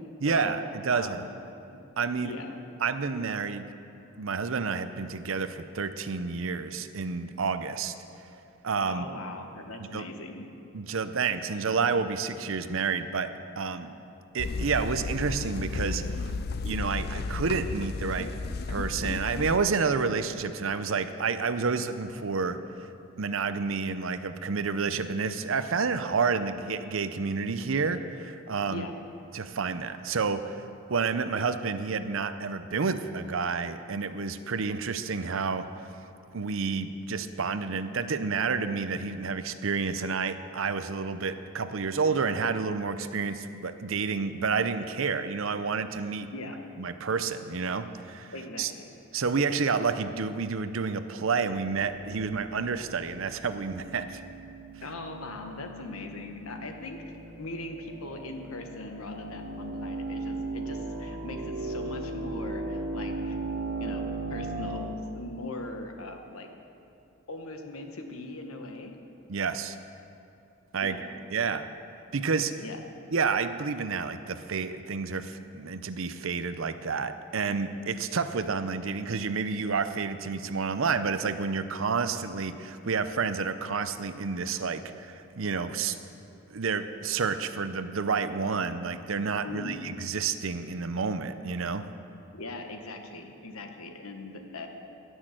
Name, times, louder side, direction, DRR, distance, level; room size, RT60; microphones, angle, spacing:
voice 1, 0.2-1.3 2.0-2.3 2.8-3.7 4.2-7.9 8.6-9.0 9.8-10.1 10.7-13.3 13.6-13.9 14.3-16.3 16.6-18.3 18.7-22.9 23.2-28.9 29.3-30.6 30.9-35.9 36.3-46.3 46.8-48.7 49.1-54.2 69.3-69.8 70.7-71.6 72.1-72.5 73.1-86.0 86.5-91.9, right 5 dB, 65° right, 11 dB, 0.6 m, -30 dB
voice 2, 0.9-1.3 2.2-2.6 8.9-10.5 28.7-28.9 46.3-46.6 48.3-48.7 54.8-57.0 57.4-63.4 63.8-66.5 67.3-69.0 70.8-71.0 71.4-71.5 72.6-72.8 89.4-89.9 92.3-94.7, left 2 dB, 75° left, 4 dB, 1.3 m, -40 dB
sound 1, 14.4-19.6, left 3 dB, 45° left, 0.4 m, -33 dB
sound 2, 51.5-65.0, right 2 dB, 40° right, 2.0 m, -37 dB
16.5 x 6.4 x 7.6 m, 2.6 s
head